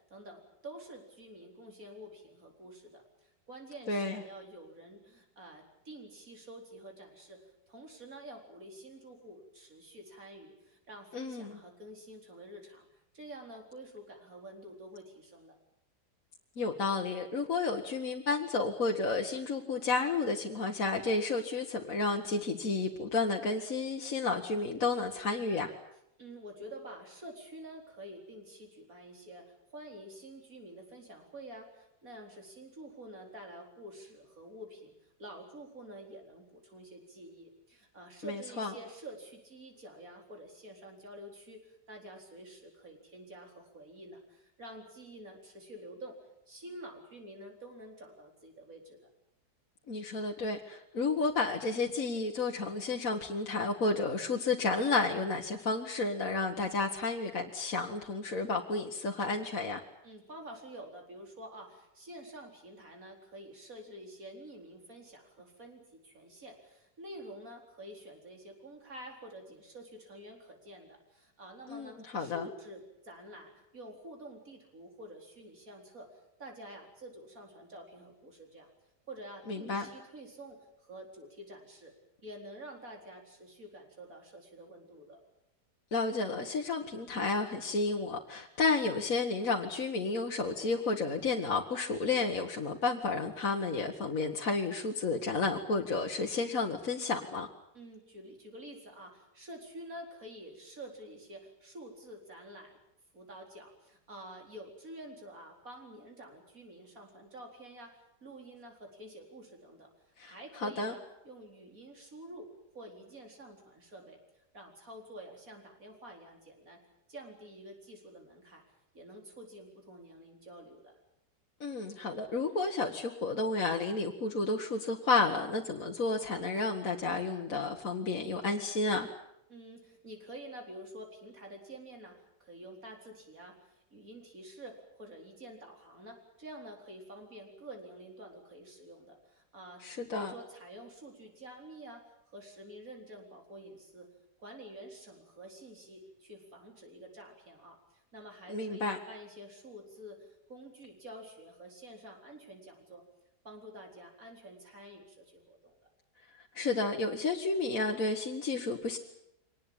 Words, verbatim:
等等，都是居民贡献物品和故事的。关键是要有人呃定期收集和展示，同时呢要鼓励新住户持续参与，让分享和更新成为日常，嗯、这样呢归属感和温度都会提升的。有道理。如果有居民搬走或者新住户加入的情况下，这社区怎么让集体记忆不断的更新，新老居民都能参与呀？嗯，我觉得吧，社区呢可以定期举办一些欢迎新居民的分享会呀，那样是新住户呢带来故事和物品，老住户呢也能补充一些记忆。啊、设置一没错。些社区记忆角呀，或者线上交流区，大家随时可以添加和回忆呢，让记忆呢持续流动，新老居民呢都能找到自己的位置的。你说的对，如果把这些记忆做成线上平台或者数字展览，有哪些方式能让大家参与感强，同时保护隐私和安全呀？嗯，方法是有的，比如说啊，线上平台呢可以设置一些匿名分享和分级权限，内容呢可以选择一些公开或者仅社区成员可见的啊。那么嗯，呢，好的。数字展览用互动地图或者虚拟相册，大家呀自主上传照片和故事，这样或者呀明白。定期推送和主题展示，也能让大家持续感受到社区的温度的。了解了，线上平台啊很吸引我，但有些年长居民用手机或者电脑不熟练，有什么办法让他们也方便参与数字展览或者是线上的分享吗？嗯，举例举个例子啊，社区呢可以设置一些数字展览辅导角，啊、有志愿者啊帮年长的居民上传照片呀、录音呢和填写故事等等，还可以呢好的。用语音输入或一键上传设备，让操作呀像打电话一样简单，降低一个技术的门槛，也能促进不同年龄交流的。嗯，好的。如果小区活动呀，邻里互助都数字化了，那怎么做才能让大家用的方便又安心啊？嗯，你可以呢，比如说平台的界面呢，可以用大字体啊、语音提示或者一键导航呢，这样呢可以方便各年龄段都可以使用的啊。比如说是的。采用数据加密啊和实名认证保护隐私，管理员审核信息去防止一个诈骗啊。那么还可明白。以办一些数字工具教学和线上安全讲座，帮助大家安全参与社区活动的。是的，有些居民呀，对新技术不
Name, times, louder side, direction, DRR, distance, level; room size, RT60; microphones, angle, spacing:
voice 1, 0.0-15.6 26.2-46.2 46.5-49.1 60.0-78.7 79.1-81.9 82.2-85.2 97.7-102.8 103.1-109.9 110.2-116.8 117.1-118.6 118.9-121.0 129.5-139.8 140.1-144.1 144.4-153.0 153.4-155.9, right 1 dB, 55° right, 2 dB, 4.8 m, -49 dB
voice 2, 3.9-4.2 11.1-11.5 16.6-25.7 38.2-38.7 49.9-59.8 71.7-72.5 79.5-79.9 85.9-97.5 110.2-110.3 110.6-110.9 121.6-129.1 139.8-140.3 148.5-149.0 156.5-159.0, left 3 dB, 55° left, 1 dB, 1.9 m, -31 dB
24.0 x 19.5 x 8.7 m, 0.81 s
omnidirectional pair, 1.8 m